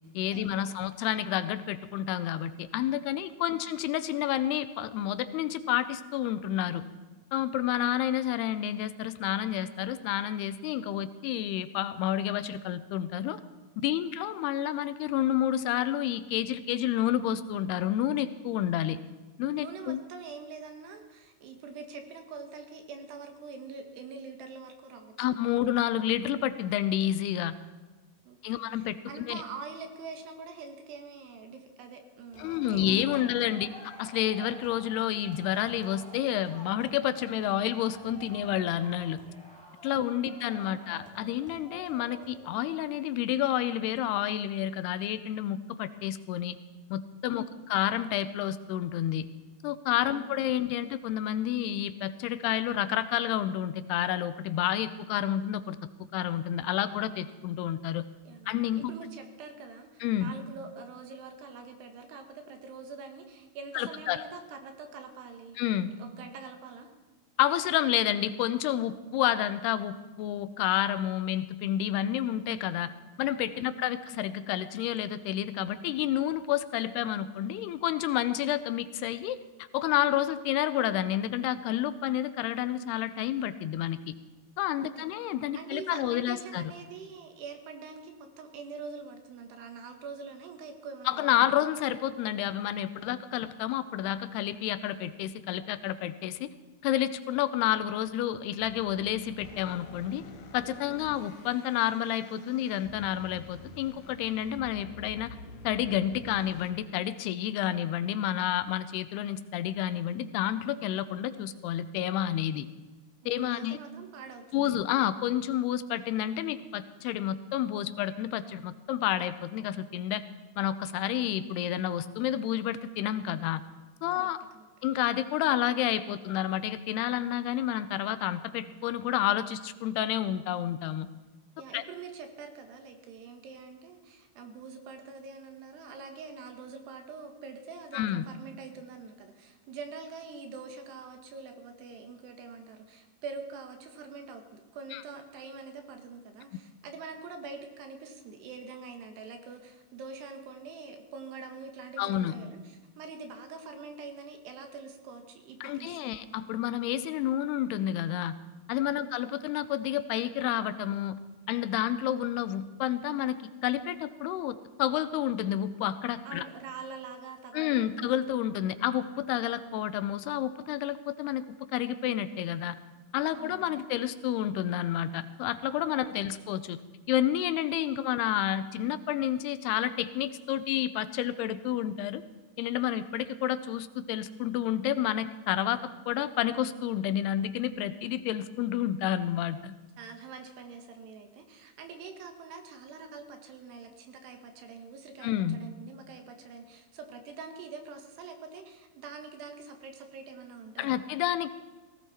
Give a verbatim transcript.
ఏది మనం సంవత్సరానికి తగ్గట్టు పెట్టుకుంటాం గాబట్టి. అందుకని కొంచెం చిన్న చిన్నవన్నీ ప మొదటి నుంచి పాటిస్తూ ఉంటున్నారు. ఆహ్, ఇప్పుడు మా నాన్నయినా సరే అండి ఏం చేస్తారు స్నానం జేస్తారు. స్నానం జేసి ఇంక వచ్చి ప మామిడికాయ పచ్చడి కలుపుతూ ఉంటారు. దీంట్లో మళ్ళా మనకి రెండు, మూడు సార్లు ఈ కేజీలు కేజీలు నూనె పోస్తూ ఉంటారు. నూనె ఎక్కువుండాలి. నూనె నూనె ఎక్కువ మొత్తం ఏం లేదన్నా ఇప్పుడు మీరు చెప్పిన కొలతలకి ఎంత వరకు ఎన్ని ఎన్ని లీటర్ల వరకు ఆ! రావచ్చు? మూడు, నాలుగు లీటర్లు పట్టిద్దండి ఈజీగా. ఇంక ఓకే. మనం అంత పెట్టుకునే ఆయిల్ ఎక్కువేసినా కూడా హెల్త్‌కేమి డిఫ్ అదే హ్మ్. హ్మ్. ఏముండదా? ఏముండదండి. అసలు ఇదివరకు రోజుల్లో ఈ జ్వరాలు ఇవొస్తే మామిడికాయ పచ్చడి మీద ఆయిల్ పోసుకొని తినేవాళ్ళు అన్నాళ్ళు. ఇట్లా ఉండిద్దనమాట. అదేంటంటే మనకి ఆయిల్ అనేది విడిగా ఆయిల్ వేరు, ఆ ఆయిల్ వేరు కదా! అదేంటంటే ముక్క పట్టేసుకొని మొత్తం ఒక కారం టైప్‌లో వస్తూ ఉంటుంది. సో, కారం కూడా ఏంటి అంటే కొంతమంది ఈ పచ్చడి కాయలు రకరకాలుగా ఉంటూ ఉంటాయి కారాలు. ఒకటి బాగా ఎక్కువ కారం ఉంటుంది. ఒకటి తక్కువ కారం ఉంటుంది. అలా కూడా తెచ్చుకుంటూ ఉంటారు. యాహ్! అండ్ ఇప్పుడు ఇంకొక మీరు చెప్పారు కదా! హ్మ్. నాలుగు లో రోజుల వరకు అలాగే పెడతారు. కాకపోతే ప్రతిరోజు దాన్ని ఎంత సమయం కలుపుతారు. అనేది ఆ కర్రతో కలపాలి? హ్మ్. ఒక గంట కలపాలా? అవసరం లేదండి. కొంచెం ఉప్పు అదంతా ఉప్పు, కారము, మెంతిపిండి ఇవన్నీ ఉంటాయి కదా! మనం పెట్టినప్పుడు అవి సరిగ్గా కలిసినాయో లేదో తెలీదు కాబట్టి, ఈ నూనె పోసి కలిపామనుకోండి ఇంకొంచెం మంచిగా క మిక్స్ అయ్యి ఒక నాలుగు రోజులు తినరు కూడా దాన్ని. ఎందుకంటే ఆ కల్లుప్పు అనేది కరగడానికి చాలా టైం పట్టిద్ది మనకి. So, okay. అందుకనే దాన్ని అంటే ఈ కలిపి అలా ఫర్మెంటేషన్ వదిలేస్తారు. అనేది ఏర్పడడానికి మొత్తం ఎన్ని రోజులు పడుతుందంటారు? ఆ నాలుగు రోజులేనా? ఇంకా ఎక్కువేమైనా ఒక నాలుగు పడుతుందా? రోజులు సరిపోతుందండి. అవి మనం ఎప్పటిదాకా కలుపుతామో అప్పటిదాకా కలిపి అక్కడ పెట్టేసి, కలిపి అక్కడ పెట్టేసి, కదిలిచ్చకుండా ఒక నాలుగు రోజులు ఇట్లాగే వదిలేసి పెట్టామనుకోండి, ఖచ్చితంగా ఆ ఉప్పంతా నార్మల్ అయిపోతుంది. ఇదంతా నార్మల్ అయిపోతుంది. ఇంకొకటేంటంటే మనం ఎప్పుడైనా తడి గంటి కానివ్వండి, తడి చెయ్యి గానివ్వండి, మన మన చేతిలో నుంచి తడి గానివ్వండి, దాంట్లోకెళ్ళకుండా చూసుకోవాలి తేమ అనేది. తేమ వెళ్తే అనేది మాత్రం బూజు పాడవుతుందంటారు. ఆ! కొంచెం బూజు పట్టిందంటే మీకు పచ్చడి మొత్తం బూజు పడుతుంది. పచ్చడి మొత్తం పాడైపోతుంది. నీకసలు తిండ మనం ఒక్కసారి ఇప్పుడు ఏదన్నా వస్తువు మీద బూజు పడితే తినం కదా! So, correct. కరెక్ట్. ఇంకా అది కూడా అలాగే అయిపోతుందనమాట. ఇక తినాలన్నా గాని మనం తర్వాత అంట పెట్టుకొని కూడా ఆలోచించుకుంటానే ఉంటా ఉంటాము. So, yeah! ప్ర ఇప్పుడు మీరు చెప్పారు కదా! లైక్ ఏంటి అంటే ఆహ్, బూజు పడతది అని అన్నారు. అలాగే నాలుగు రోజుల పాటు పెడితే అది అట్లా హ్మ్. ఫర్మెంట్ అయితుందన్నారు కదా! జనరల్‌గా ఈ దోస కావచ్చు, లేకపోతే ఇంకోటేమంటారు పెరుగు కావచ్చు ఫర్మెంట్ అవుతుంది. కొంత టైం అనేది పడుతుంది కదా! అది మనకు కూడా బయటికి కనిపిస్తుంది. ఏ విధంగా అయిందంటే లైక్ దోస అనుకోండి పొంగడము ఇట్లాంటివి అవును. జరుగుతాయి కదా! మరి ఇది బాగా ఫర్మెంట్ అయిందని ఎలా తెలుసుకోవచ్చు ఈ అంటే టిప్స్? అప్పుడు మనం ఏసిన నూనుంటుంది గదా! అది మనం కలుపుతున్న కొద్దిగా పైకి రావటము, అండ్ దాంట్లో ఉన్న ఉప్పంతా మనకి కలిపేటప్పుడు తగులుతూ ఉంటుంది ఉప్పు అక్కడక్కడ. అవును. రాళ్ళలాగా హ్మ్. తగలడం. తగులుతూ ఉంటుంది. ఆ ఉప్పు తగలకపోవటము. సో, ఆ ఉప్పు తగలకపోతే మనకి ఉప్పు కరిగిపోయినట్టే గదా! అలా కూడా మనకి అవునవును. తెలుస్తూ ఉంటుందనమాట. సో, అట్లా కూడా మనం తెలుసుకోవచ్చు. ఇవన్నీ ఏంటంటే ఇంక మన చిన్నప్పటి నుంచి చాలా టెక్నిక్స్ తోటి పచ్చళ్ళు పెడుతూ ఉంటారు. ఏంటంటే మనం ఇప్పటికి కూడా చూస్తూ తెలుసుకుంటూ ఉంటే మనకి తర్వాత కూడా పనికొస్తూ ఉంటాయి. నేను అందుకని ప్రతీదీ తెలుసుకుంటూ ఉంటా అనమాట. చాలా మంచి పని చేశారు మీరైతే. అండ్ ఇవే కాకుండా చాలా రకాల పచ్చళ్ళున్నాయి. లైక్ చింతకాయ పచ్చడని, ఉసిరికాయ హ్మ్. పచ్చడని, నిమ్మకాయ పచ్చడని. సో, ప్రతి దానికి ఇదే ప్రాసెసా? లేకపోతే దానికి దానికి సెపరేట్ సెపరేట్ ఏమన్నా ఉంటాయా? ప్రతిదానికి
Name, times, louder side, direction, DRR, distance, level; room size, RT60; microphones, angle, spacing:
voice 1, 0.1-6.8 7.3-13.4 13.8-19.0 19.4-20.0 25.2-27.5 28.4-29.4 32.4-33.7 34.0-39.2 39.8-46.6 46.9-49.2 49.6-55.8 56.1-58.0 58.5-58.9 60.0-60.3 63.7-64.2 65.6-65.9 67.4-72.9 73.2-84.2 84.6-86.7 91.1-96.5 96.8-100.2 100.5-105.4 105.6-112.7 113.3-113.8 114.5-120.2 120.6-123.6 124.0-124.4 124.8-131.1 131.7-131.8 137.9-138.2 144.9-145.0 152.0-152.3 155.6-158.3 158.7-161.2 161.5-166.5 167.5-171.4 171.7-172.8 173.1-176.8 177.1-182.2 182.6-185.8 186.1-189.7 195.2-195.6 200.8-201.5, left 12 dB, 90° left, 13 dB, 2.7 m, -30 dB
voice 2, 19.6-25.4 28.3-33.7 39.9-40.9 41.9-42.0 47.3-47.6 50.0-50.4 58.3-65.6 66.0-66.9 73.5-74.0 84.8-85.0 85.5-91.6 100.9-101.1 113.4-114.7 124.2-124.3 124.5-124.6 131.6-156.1 158.9-159.1 166.3-168.1 173.3-173.8 176.0-176.3 178.0-178.1 190.0-201.0, right 5 dB, 85° right, 5 dB, 3.7 m, -45 dB
sound 1, 32.3-42.8, equal, 5° left, 1.4 m, -50 dB
sound 2, 98.6-106.7, left 4 dB, 70° left, 3.2 m, -49 dB
18.0 x 16.5 x 4.4 m, 1.3 s
omnidirectional pair, 4.6 m